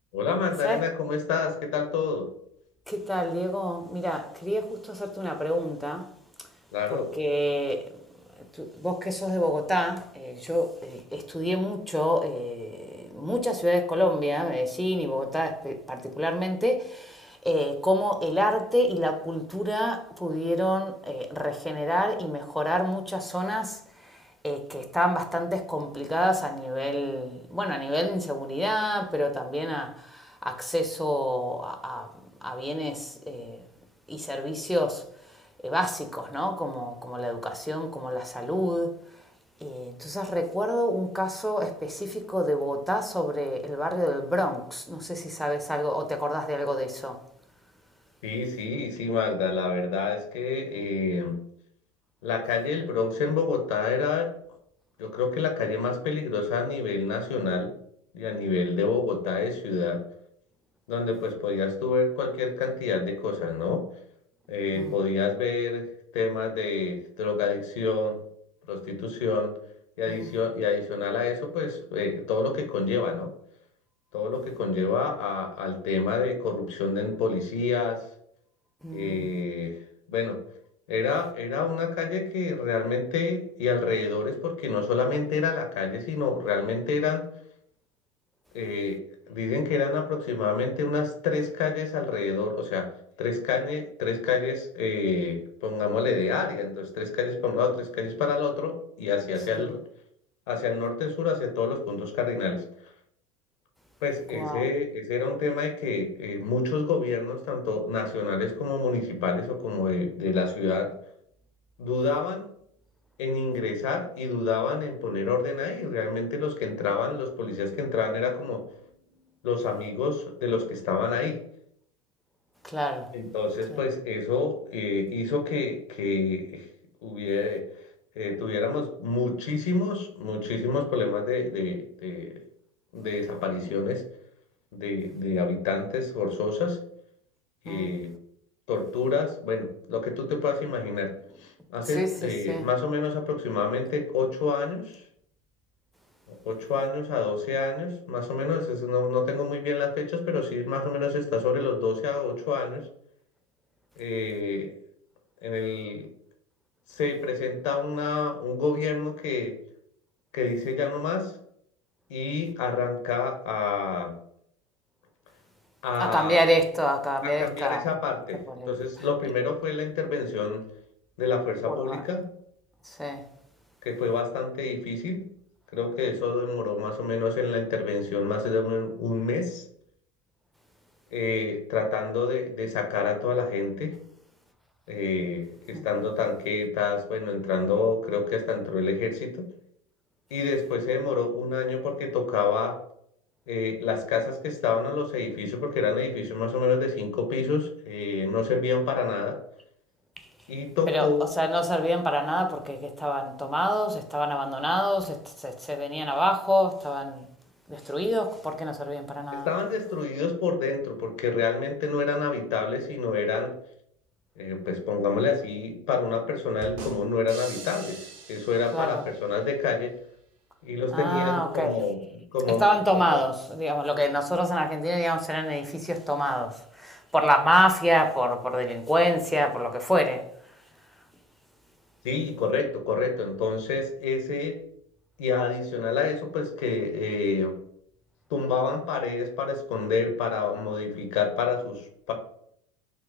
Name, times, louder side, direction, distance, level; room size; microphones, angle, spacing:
voice 1, 0.1-2.3 6.7-7.1 48.2-51.4 52.2-54.3 55.0-57.7 58.1-60.0 60.9-63.8 64.5-68.2 68.7-69.5 70.0-73.3 74.1-78.0 78.9-79.8 80.1-80.4 80.9-87.2 88.5-89.0 89.3-92.9 93.2-99.8 100.5-102.6 104.0-110.9 111.8-112.5 113.2-118.6 119.4-121.4 123.1-126.7 127.0-127.6 128.2-132.3 132.9-134.0 134.7-136.8 137.6-138.1 138.7-141.1 141.4-145.0 146.3-152.8 154.0-154.7 155.4-156.1 156.9-159.5 160.3-161.3 162.1-164.1 165.8-166.4 167.4-170.6 171.2-172.2 173.9-175.2 175.7-179.6 181.1-184.0 184.9-189.5 190.3-192.8 193.5-199.4 200.5-201.3 209.4-213.5 214.4-219.9 220.6-222.6 223.1-223.2 232.0-234.6 235.2-237.5 238.3-242.1, left 5 dB, 70° left, 0.6 m, -28 dB
voice 2, 2.9-6.1 6.9-7.9 8.5-32.1 32.4-33.6 34.1-35.0 35.6-38.9 39.6-47.2 64.7-65.0 70.1-70.3 78.8-79.3 99.5-99.7 104.3-104.7 122.6-123.1 123.7-123.8 133.6-133.7 137.7-137.9 141.9-142.7 166.0-167.9 168.5-168.8 171.6-172.0 172.8-173.2 185.7-185.9 200.2-200.3 200.9-207.3 207.7-209.5 218.7-219.0 220.9-221.7 222.6-230.2, equal, ahead, 0.4 m, -27 dB
sound 1, 216.6-219.4, right 4 dB, 55° right, 0.7 m, -42 dB
3.7 x 2.1 x 2.4 m
hypercardioid pair, 85°, 17 cm